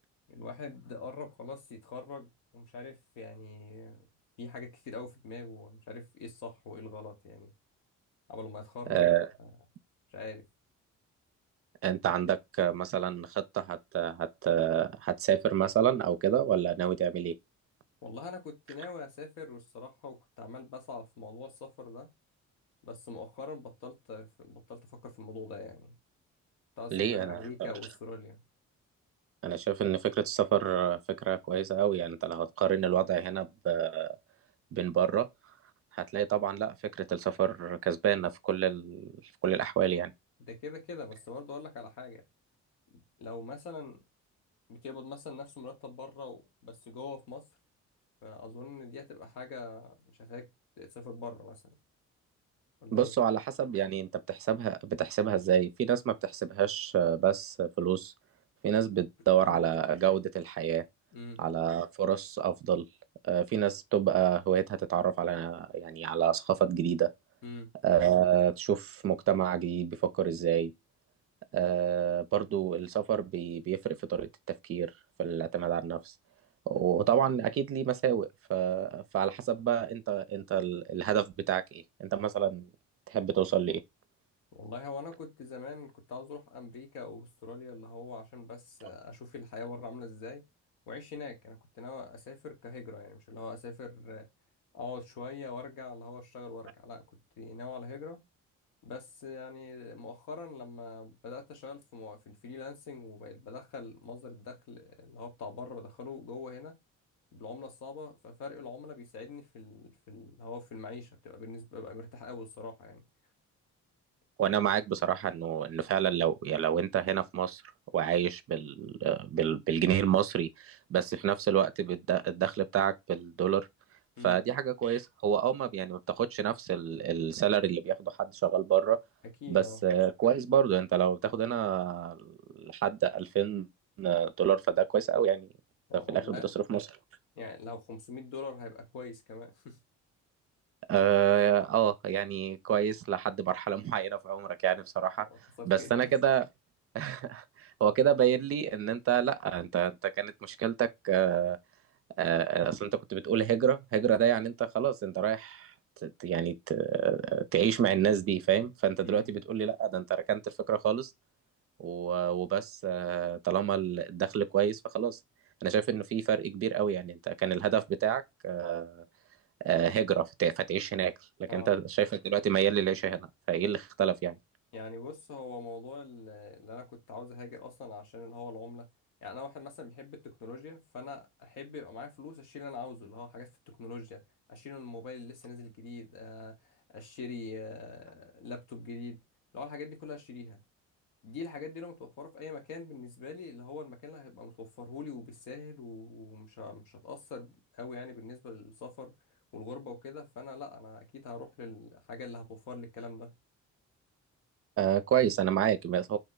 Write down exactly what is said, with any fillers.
الواحد قرب خلاص يتخرج ومش عارف يعني. في حاجات كتير قوي في دماغه ومش عارف ايه الصح وايه الغلط يعني. قبل ما يتخرج. آه، مش عارف. انت عندك مثلا خطة هت هت هتسافر مثلا او كده، ولا ناوي تعمل ايه؟ والله انا كنت ناوي اسافر والصراحة، وكنت عمال بسعى في موضوع السفر ده. بس مؤخرا بطلت بطلت افكر في الموضوع ده يعني. كنت عايز ليه؟ اسافر انا امريكا او استراليا. انا شايف ان فكرة السفر فكرة كويسة قوي. يعني انت لو هتقارن الوضع هنا ب... بين بره، هتلاقي طبعا لا، فكرة السفر كسبانة في كل ال... في كل الاحوال يعني. ده كده كده، بس برضه اقول لك على حاجة. لو مثلا بتقبض مثلا نفس مرتب بره بس جوه في مصر، فأظن إن دي هتبقى حاجة مش هتحتاج تسافر بره مثلا. ولا إيه؟ بصوا، على حسب يعني انت بتحسبها بتحسبها ازاي. في ناس ما بتحسبهاش بس فلوس، في ناس بتدور على جودة الحياة، امم. على فرص افضل. آه، في ناس بتبقى هوايتها تتعرف على يعني على ثقافات جديدة، امم. آه، تشوف مجتمع جديد بيفكر ازاي. آه، برضو السفر بي- بيفرق في طريقة التفكير، في الاعتماد على النفس. وطبعا اكيد ليه مساوئ. ف... فعلى حسب بقى انت انت ال- الهدف بتاعك ايه. انت مثلا تحب توصل لايه؟ والله هو أنا كنت زمان كنت عاوز أروح أمريكا أو أستراليا، اللي هو عشان بس أشوف الحياة بره عاملة إزاي وأعيش هناك. أنا كنت ناوي أسافر كهجرة يعني، مش اللي هو أسافر أقعد شوية وأرجع اللي هو أشتغل وأرجع. لأ، كنت ناوي على هجرة. بس يعني مؤخرا لما بدأت أشتغل في مو- في الفريلانسنج، وبقيت بدخل مصدر الدخل اللي هو بتاع بره بدخله جوه هنا بالعملة الصعبة، ففرق العملة بيساعدني في ال... في ال... هو في المعيشة بتبقى بالنسبة ببقى مرتاح أوي الصراحة يعني. وانا معاك بصراحة، انه انه فعلا لو يعني لو انت هنا في مصر وعايش بال بال بالجنيه المصري، بس في نفس الوقت بالد- الدخل بتاعك بالدولار، امم. فدي حاجة كويسة. هو اه ما يعني ما بتاخدش نفس السالري اللي بياخده حد شغال بره، أكيد بس أه. آه، كويس برضو. انت لو تاخد هنا لحد ألفين دولار، فده كويس قوي يعني. انت في الاخر والله بتصرف مصر. يعني لو خمسمية دولار هيبقى كويس كمان. اه آه، يعني كويس لحد مرحلة معينة في عمرك يعني بصراحة. حصل بس انا خير. كده هو كده باين لي ان انت لا، انت انت كانت مشكلتك آه، آه، اصل انت كنت بتقول هجرة هجرة، ده يعني انت خلاص انت رايح ت- ت- يعني ت- تعيش مع الناس دي، فاهم؟ فانت دلوقتي امم. بتقول لي لا، ده انت ركنت الفكرة خالص و- وبس. آه، طالما الدخل كويس فخلاص. انا شايف انه في فرق كبير قوي يعني. انت كان الهدف بتاعك آه، آه، هجرة فت- فتعيش هناك، لكن اه. انت شايفك دلوقتي ميال للعيشة هنا، فايه اللي اختلف يعني؟ يعني بص، هو موضوع ال- اللي انا كنت عاوز اهاجر اصلا عشان اللي هو العمله. يعني انا واحد مثلا بيحب التكنولوجيا، فانا احب يبقى معايا فلوس اشيل اللي انا عاوزه، اللي هو حاجات في التكنولوجيا. اشيل الموبايل اللي لسه نازل جديد، آه، اشتري آه، لابتوب جديد. اللي هو الحاجات دي كلها اشتريها. دي الحاجات دي لو متوفره في اي مكان بالنسبه لي، اللي هو المكان اللي هيبقى متوفره لي وبالساهل و- ومش ه- مش هتاثر قوي يعني بالنسبه للسفر والغربه وكده. فانا لا، انا اكيد هروح للحاجه اللي هتوفر لي الكلام ده. آه كويس، انا معاك. بس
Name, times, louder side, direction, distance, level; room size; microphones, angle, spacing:
voice 1, 0.3-2.3 2.5-4.0 4.4-7.5 8.3-9.0 9.4-9.5 10.1-10.4 18.0-22.1 22.8-26.0 26.8-28.4 40.5-42.2 42.9-44.0 44.7-47.4 48.2-50.5 50.8-51.6 52.8-53.1 59.4-59.6 61.1-61.4 67.4-67.7 84.5-90.4 90.9-94.3 94.7-97.0 97.4-98.2 98.8-106.8 107.3-113.0 124.2-124.4 129.4-129.8 135.9-136.5 137.4-139.8 145.3-146.1 159.0-159.3 171.5-171.7 174.7-178.9 179.2-184.2 184.5-186.6 186.9-189.2 189.5-190.6 191.2-199.1 199.5-203.3, left 4 dB, 90° left, 1.0 m, -43 dB
voice 2, 8.9-9.3 11.8-17.4 26.9-27.5 29.4-34.2 34.7-35.3 35.9-39.1 39.4-40.1 52.9-58.1 58.6-60.8 61.4-62.9 63.2-67.1 67.8-70.7 71.5-74.9 75.2-76.1 76.7-82.7 83.1-83.8 114.4-117.6 117.9-123.7 124.2-129.0 129.5-133.7 134.0-135.5 135.9-136.8 140.9-145.3 145.7-146.5 146.9-151.6 152.2-155.7 156.0-161.1 161.8-165.2 165.6-169.0 169.6-171.1 171.4-174.3 204.8-206.2, right 10 dB, 50° right, 0.4 m, -28 dB
2.9 x 2.2 x 3.7 m
cardioid pair, 90°, 30 cm